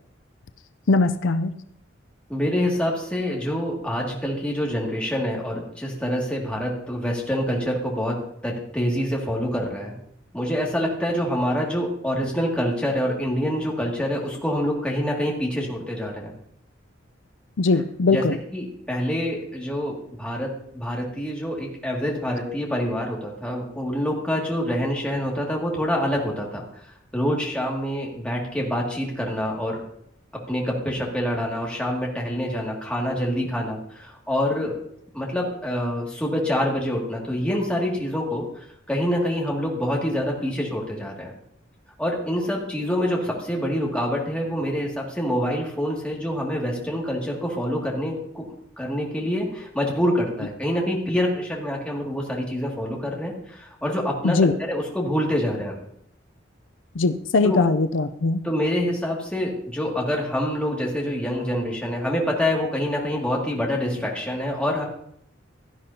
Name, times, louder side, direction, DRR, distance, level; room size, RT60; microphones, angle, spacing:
voice 1, 0.9-1.5 17.6-18.4 54.2-54.5 56.9-58.4, left 3 dB, 75° left, 11 dB, 0.5 m, -20 dB
voice 2, 2.3-8.2 8.4-9.9 10.3-16.3 18.1-18.2 18.5-26.6 27.1-29.8 30.5-34.7 35.1-38.4 38.9-41.3 42.0-48.4 48.8-55.8 57.4-57.6 58.4-64.8, equal, 5° left, -2 dB, 2.3 m, -26 dB
16.5 x 11.5 x 2.8 m, 0.71 s
head